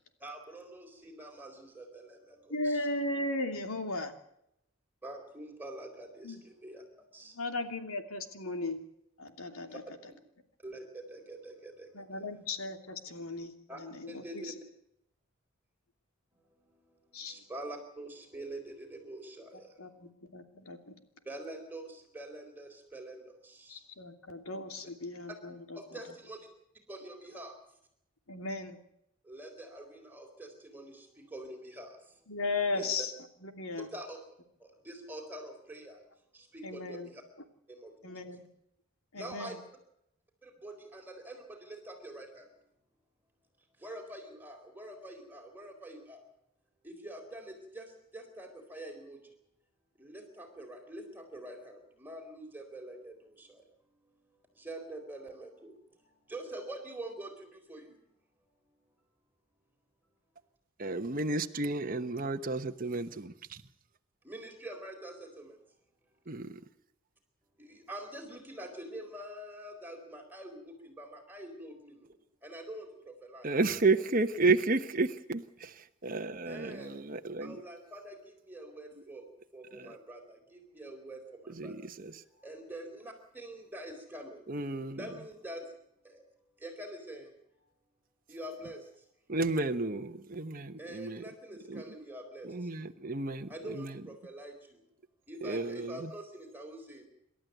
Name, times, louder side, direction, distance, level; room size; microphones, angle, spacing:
voice 1, 0.2-2.2 2.6-2.8 5.0-6.3 6.6-6.8 7.1-7.3 10.6-11.9 13.7-13.8 14.1-14.5 17.3-19.5 21.3-21.9 22.1-23.2 25.8-26.4 26.9-27.5 29.3-30.9 31.3-31.9 32.7-32.9 33.8-34.2 34.9-35.9 36.5-37.0 39.2-39.6 40.6-42.4 43.8-46.2 46.8-47.9 48.1-49.2 50.0-53.1 54.6-55.7 56.3-57.3 57.7-57.8 64.3-65.5 67.6-71.8 72.4-73.5 76.5-76.9 77.4-78.2 78.5-79.2 79.5-80.2 80.5-81.2 81.6-81.7 82.4-84.4 85.0-85.6 86.6-87.2 88.3-88.8 90.8-92.5 93.5-94.5 95.3-97.0, right 1 dB, 10° right, 4.2 m, -45 dB
voice 2, 2.5-4.1 6.2-6.4 7.3-8.8 9.2-10.1 11.9-14.5 17.1-17.3 19.8-20.9 23.7-26.2 28.3-28.8 32.3-33.1 33.4-33.9 36.6-37.1 38.0-38.5 39.1-39.6, left 2 dB, 90° left, 3.0 m, -36 dB
voice 3, 60.8-63.6 66.3-66.6 73.4-77.6 79.7-79.9 81.5-82.2 84.5-85.1 89.3-91.3 91.7-91.8 92.4-94.0 95.4-96.1, right 3 dB, 40° right, 1.1 m, -32 dB
28.0 x 12.5 x 8.1 m
head